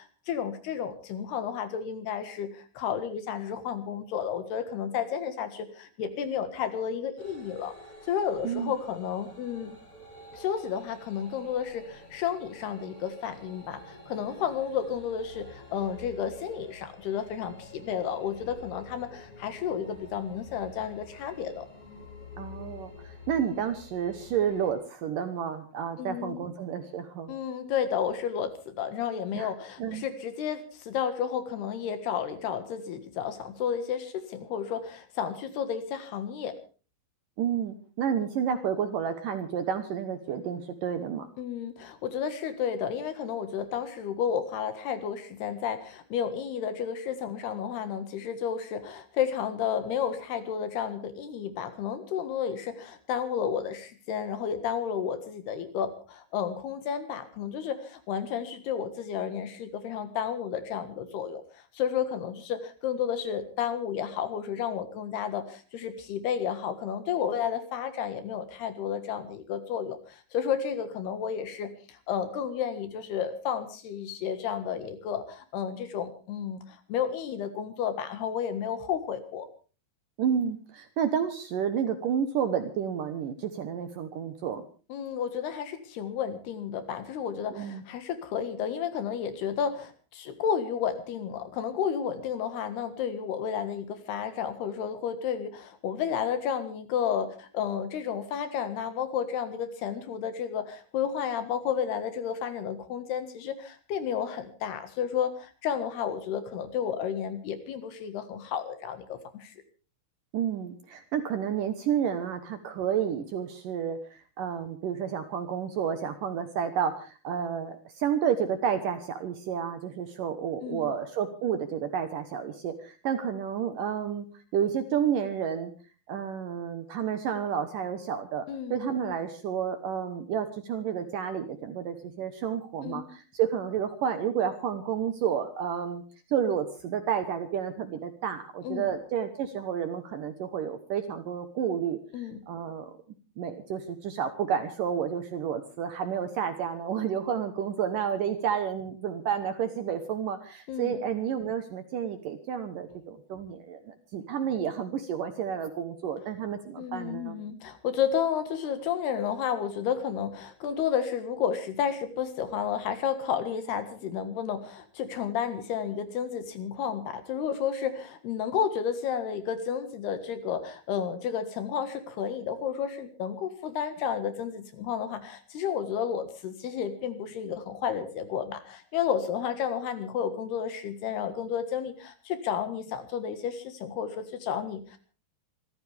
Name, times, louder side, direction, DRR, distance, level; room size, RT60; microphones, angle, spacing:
voice 1, 0.0-7.7 8.1-9.7 10.3-21.7 26.0-26.5 27.3-36.6 41.4-79.5 84.9-109.5 120.6-120.9 128.5-128.8 132.8-133.1 138.6-138.9 142.1-142.4 150.7-151.0 156.8-185.0, left 8 dB, 70° left, 9 dB, 3.6 m, -32 dB
sound 1, 7.2-24.7, left 2 dB, 30° left, 7.5 m, -49 dB
voice 2, 22.4-27.3 29.3-29.5 29.8-30.0 37.4-41.3 80.2-84.6 87.5-87.8 110.3-124.3 124.5-125.7 126.1-136.0 136.3-142.9 143.4-157.4, right 8 dB, 70° right, 9 dB, 2.3 m, -30 dB
26.0 x 14.5 x 3.5 m, 0.36 s
omnidirectional pair, 5.0 m